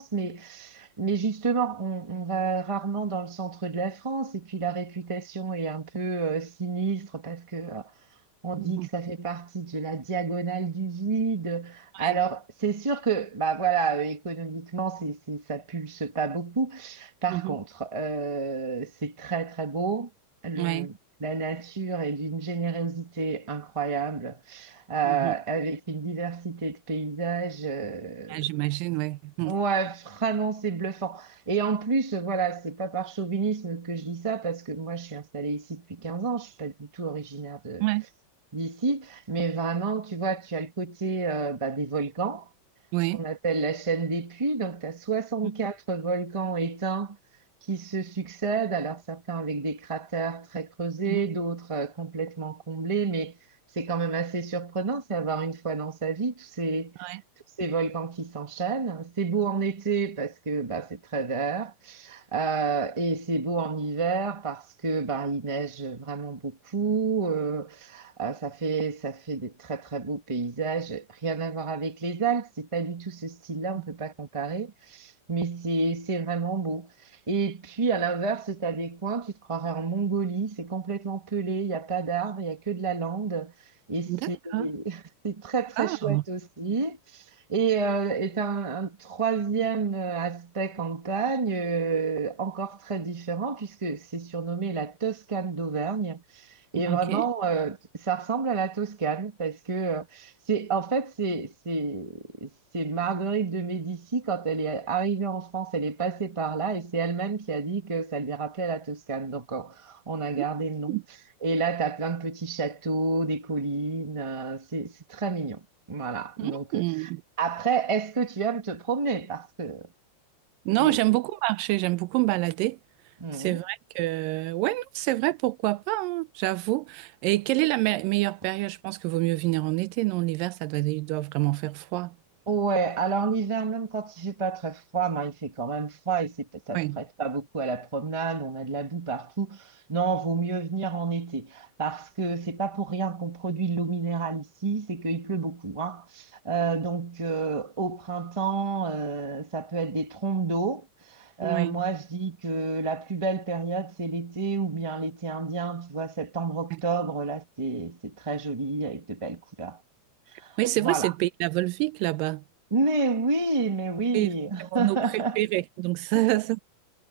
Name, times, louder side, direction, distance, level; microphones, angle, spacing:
voice 1, 0.0-7.9 8.4-20.1 20.4-28.4 29.4-37.8 38.5-42.5 43.1-47.2 47.7-53.3 53.7-57.0 57.6-83.5 83.9-111.0 111.4-115.6 115.9-117.1 117.4-119.9 120.8-121.0 123.2-123.6 132.5-159.8 160.3-161.1 162.7-165.4 166.1-166.3, right 5 dB, 30° right, 0.6 m, -29 dB
voice 2, 8.6-8.9 12.0-12.2 17.3-17.6 20.6-20.9 25.0-25.3 28.3-29.6 37.8-38.1 42.9-43.2 51.1-51.2 57.0-57.2 84.1-84.7 85.8-86.2 96.9-97.3 110.4-110.5 110.9-111.0 116.4-117.2 120.7-122.8 123.3-132.2 136.7-137.0 151.4-151.8 156.7-156.8 160.6-162.4 164.1-164.3 164.6-166.6, right 20 dB, 85° right, 2.3 m, -27 dB
omnidirectional pair, 3.9 m